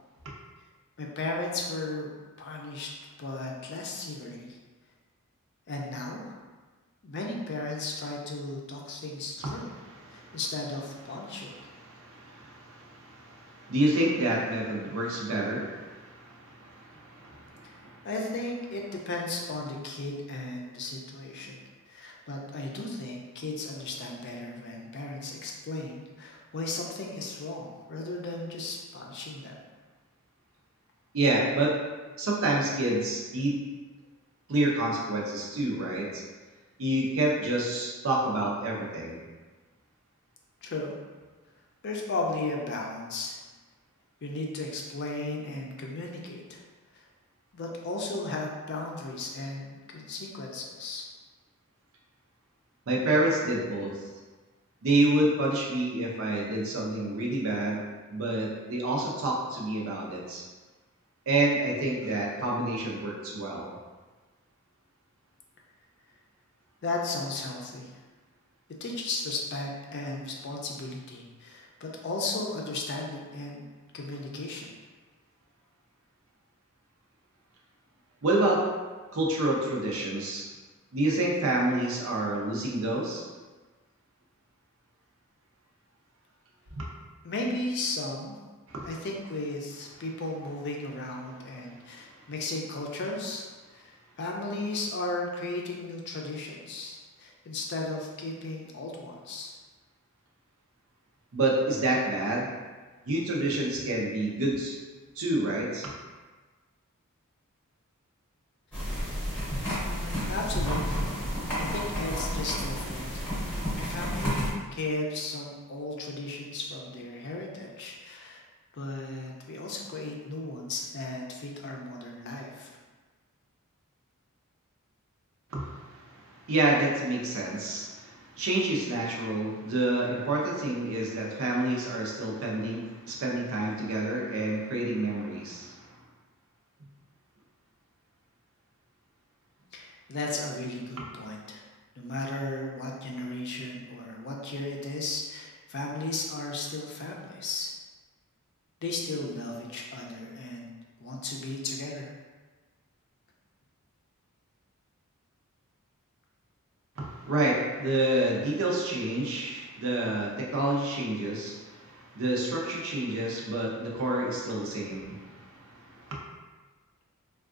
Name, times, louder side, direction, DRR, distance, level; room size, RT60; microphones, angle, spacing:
voice 1, 1.0-2.1 2.4-2.9 3.2-4.6 5.7-6.4 7.0-9.7 10.1-11.5 17.6-29.6 40.6-41.0 41.8-43.4 44.2-46.6 46.9-47.0 47.5-51.1 66.8-67.9 68.8-73.6 73.9-74.7 87.2-88.4 88.8-93.4 93.7-99.5 109.9-111.2 111.6-118.4 118.7-122.8 139.7-141.6 142.0-147.7 148.8-150.7 151.0-152.1, left 2 dB, 50° left, 0 dB, 0.5 m, -35 dB
voice 2, 10.0-10.4 11.6-18.1 31.1-31.8 32.2-33.6 34.5-36.2 36.8-39.2 52.9-54.0 54.8-57.8 58.1-60.4 61.3-63.7 78.2-78.6 79.1-80.5 80.9-83.3 86.8-86.9 88.7-88.9 101.3-102.5 103.1-104.8 105.2-105.9 125.5-135.8 157.0-166.2, right 1 dB, 70° right, -2 dB, 0.6 m, -28 dB
sound 1, 108.7-114.5, equal, 5° left, 0.8 m, -31 dB
3.5 x 2.3 x 2.4 m, 1.3 s
head